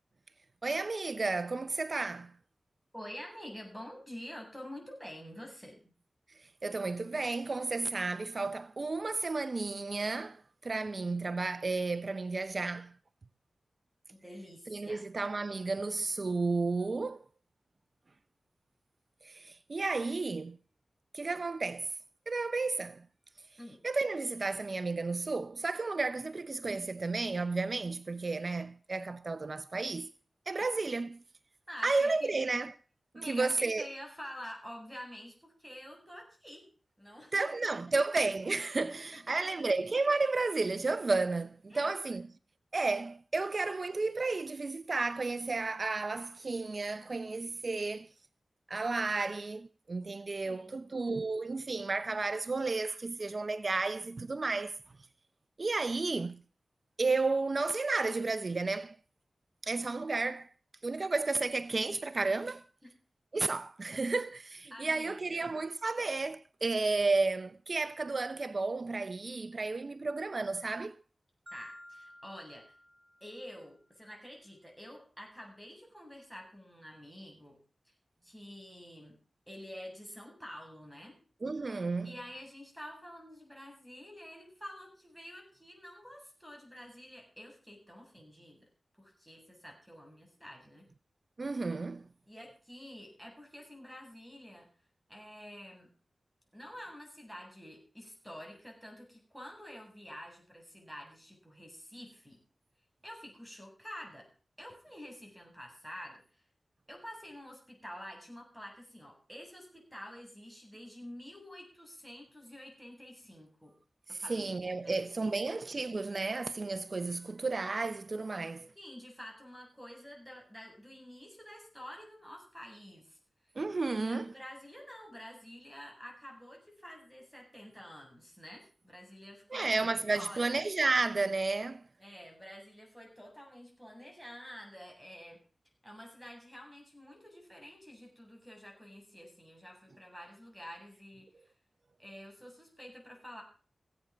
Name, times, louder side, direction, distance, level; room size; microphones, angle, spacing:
voice 1, 0.6-2.3 6.4-12.9 14.7-17.3 19.2-20.6 21.1-21.9 22.3-23.0 23.8-30.1 30.5-31.2 31.8-32.7 33.3-33.9 37.3-42.3 42.7-48.1 48.7-54.8 55.6-56.4 57.0-59.0 59.6-60.5 60.8-62.6 63.3-70.9 81.4-82.1 91.4-92.1 114.1-118.7 123.6-124.3 129.5-131.8, right 3 dB, 55° right, 0.5 m, -32 dB
voice 2, 2.9-5.8 14.1-15.0 23.6-23.8 31.7-32.3 33.1-36.7 37.0-37.6 38.8-39.1 41.7-41.9 43.4-43.5 50.4-51.0 62.8-62.9 64.7-65.5 71.5-72.6 73.2-77.6 77.9-78.0 78.2-79.2 79.5-81.2 82.0-88.7 89.0-90.9 92.3-94.7 95.1-95.9 96.5-102.4 103.0-104.3 104.6-106.4 106.9-113.7 114.1-114.5 114.8-115.3 118.7-123.2 123.9-130.5 132.0-135.4 135.8-141.3 142.0-143.4, equal, ahead, 7.7 m, -48 dB
Marimba xylophone, 71.5-73.7, left 1 dB, 20° right, 2.2 m, -53 dB
16.5 x 8.7 x 6.2 m
cardioid pair, 50°, 0 cm